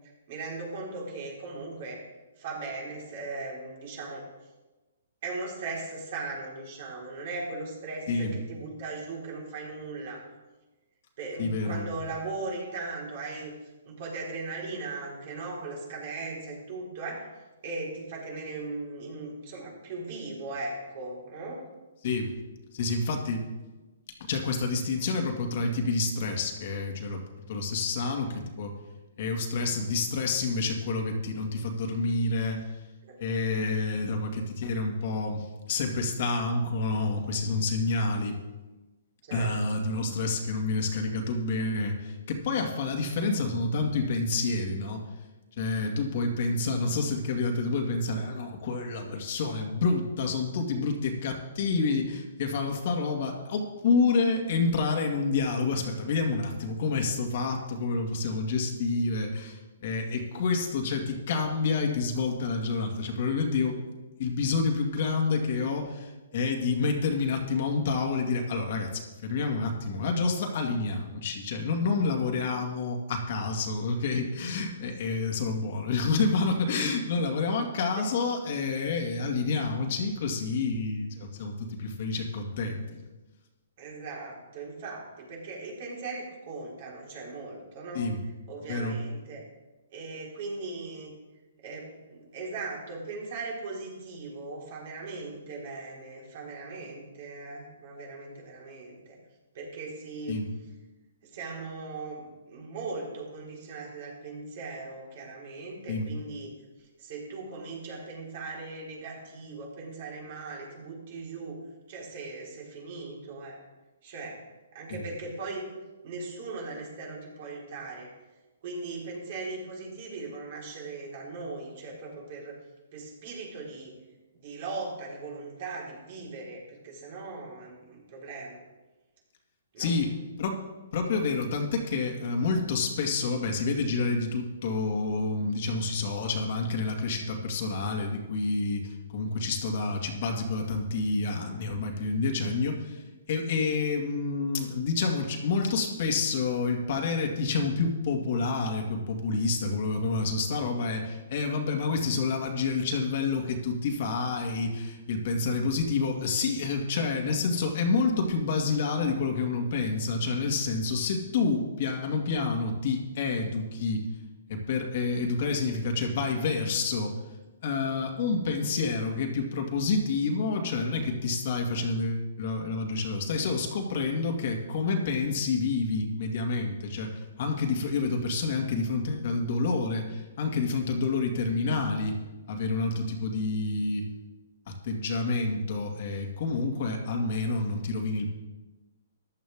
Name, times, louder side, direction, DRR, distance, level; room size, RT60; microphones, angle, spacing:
voice 1, 0.3-2.0 2.4-4.2 5.2-10.2 11.2-13.5 13.9-17.3 17.6-21.6 33.0-33.2 39.2-39.8 78.0-78.1 83.8-88.1 88.5-89.4 89.9-91.1 91.6-99.2 99.5-100.4 101.2-106.5 107.0-111.6 111.9-113.6 114.0-114.4 114.7-115.7 116.0-118.1 118.6-122.6 122.9-123.9 124.3-128.6 129.7-129.9, right 3 dB, 45° right, -3 dB, 4.5 m, -38 dB
voice 2, 11.4-11.9 22.0-22.3 22.7-23.4 24.2-27.2 27.5-28.7 29.2-32.6 33.2-38.4 39.3-45.0 45.6-63.7 64.2-82.8 87.9-88.2 88.7-89.0 100.3-100.5 105.9-106.1 129.8-130.6 130.9-143.0 143.3-164.0 164.5-167.1 167.6-182.2 182.5-184.1 184.8-188.3, left 4 dB, 50° left, 3 dB, 2.1 m, -28 dB
14.5 x 11.5 x 3.6 m, 1.1 s
hypercardioid pair, 150°, 0 cm